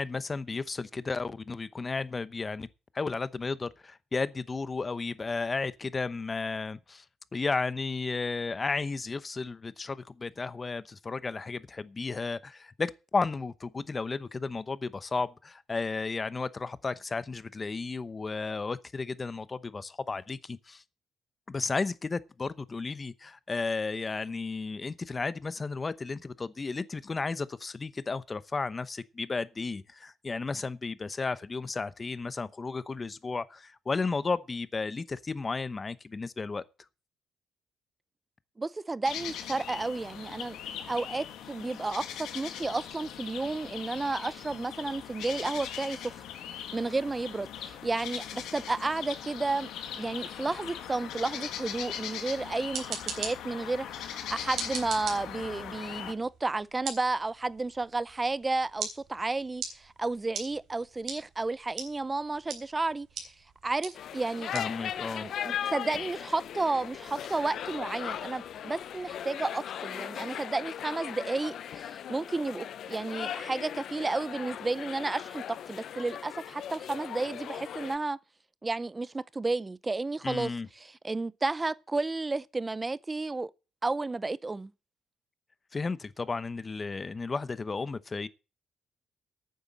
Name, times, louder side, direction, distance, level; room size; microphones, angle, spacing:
voice 1, 0.0-2.7 2.9-7.0 7.3-20.8 21.5-36.6 64.5-65.3 80.2-80.7 85.7-88.3, left 4 dB, 30° left, 0.8 m, -33 dB
voice 2, 38.6-46.1 46.7-49.7 50.0-63.3 63.6-64.5 65.2-78.2 78.6-83.5 83.8-84.7, right 3 dB, 20° right, 0.6 m, -32 dB
sound 1, 39.0-56.1, left 9 dB, 85° left, 1.5 m, -40 dB
sound 2, 52.4-69.3, right 6 dB, 75° right, 3.8 m, -43 dB
sound 3, 63.9-78.0, left 10 dB, 70° left, 0.5 m, -38 dB
9.5 x 7.1 x 8.6 m
cardioid pair, 90°, 0 cm